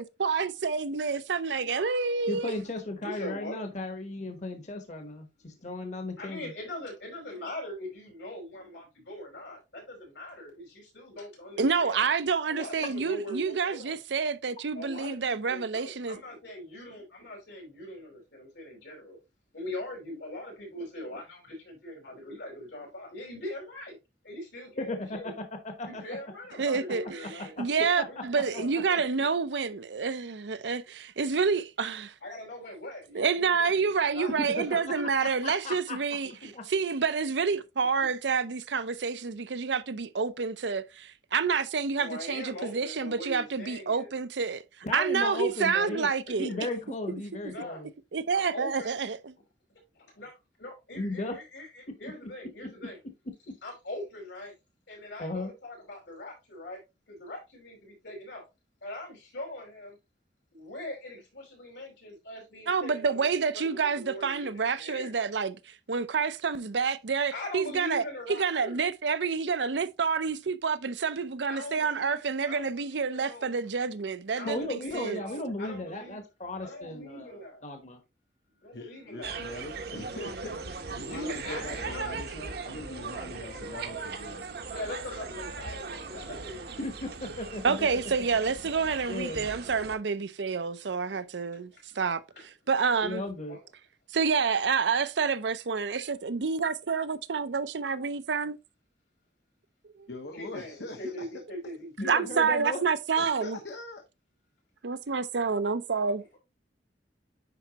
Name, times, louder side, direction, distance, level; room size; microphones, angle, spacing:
voice 1, 0.0-2.5 11.6-16.2 26.6-27.3 27.6-32.1 33.1-36.3 36.7-44.6 44.9-46.5 48.1-49.2 62.7-65.6 65.9-68.0 68.3-75.2 87.6-92.2 92.7-93.2 94.1-98.6 102.0-103.6 104.8-106.2, right 5 dB, 85° right, 0.6 m, -28 dB
voice 2, 2.3-6.5 12.8-12.9 24.8-25.2 25.6-26.0 27.4-27.6 28.0-28.8 34.4-34.6 35.4-36.0 36.5-36.6 44.8-46.1 46.4-47.9 51.0-51.3 52.2-52.3 53.5-53.6 55.2-55.5 74.4-78.0 86.8-87.9 89.1-89.5 93.0-93.6 102.0-102.8, left 2 dB, 45° left, 1.1 m, -36 dB
voice 3, 3.0-3.6 6.2-12.1 12.5-14.0 14.7-19.2 19.5-24.0 24.2-25.4 25.8-27.5 28.0-29.1 29.7-29.8 32.2-35.1 36.2-36.5 38.0-38.1 41.9-44.1 45.1-45.4 46.3-46.6 47.4-47.8 48.3-48.9 50.1-50.3 50.6-53.0 53.6-54.5 54.9-56.8 57.1-58.4 58.8-60.0 60.5-65.1 67.3-68.8 71.5-73.5 74.3-76.2 76.6-77.6 78.6-79.4 81.0-82.2 84.7-86.9 87.6-88.1 91.6-91.8 92.3-92.4 93.5-93.6 100.3-102.9, left 1 dB, 90° left, 5.0 m, -42 dB
voice 4, 78.7-84.5 100.1-101.3 103.2-104.0, left 2 dB, 75° left, 1.2 m, -42 dB
sound 1, 79.2-90.0, right 4 dB, 65° right, 1.0 m, -39 dB
9.9 x 4.5 x 2.9 m
head